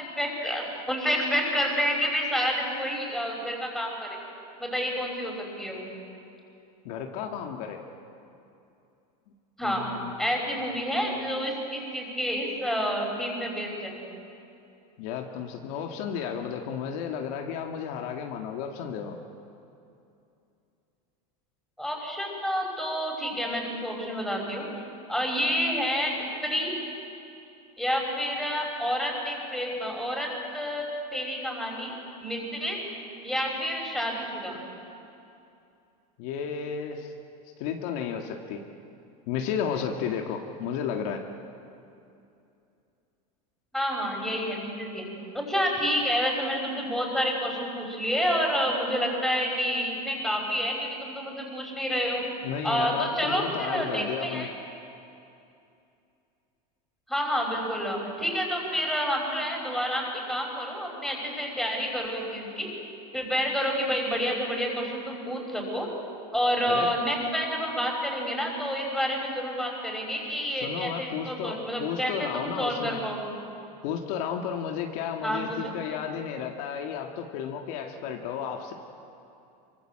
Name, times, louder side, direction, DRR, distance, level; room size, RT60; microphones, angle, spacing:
voice 1, 0.0-4.2 4.6-5.9 9.6-9.9 10.2-14.0 21.8-24.7 25.1-26.1 26.4-26.7 27.8-32.8 33.2-34.6 43.7-45.0 45.3-52.2 52.6-54.5 57.1-62.7 63.1-65.9 66.3-73.3 75.2-75.7, equal, ahead, 0 dB, 5.8 m, -29 dB
voice 2, 6.8-7.8 9.6-10.2 10.6-10.8 15.0-19.2 36.2-37.1 37.6-38.6 39.3-41.2 52.4-54.5 66.7-66.9 70.5-73.0 73.8-78.7, left 7 dB, 60° left, 3 dB, 2.1 m, -33 dB
24.5 x 23.5 x 7.8 m, 2.7 s
supercardioid pair, 130°, 20 cm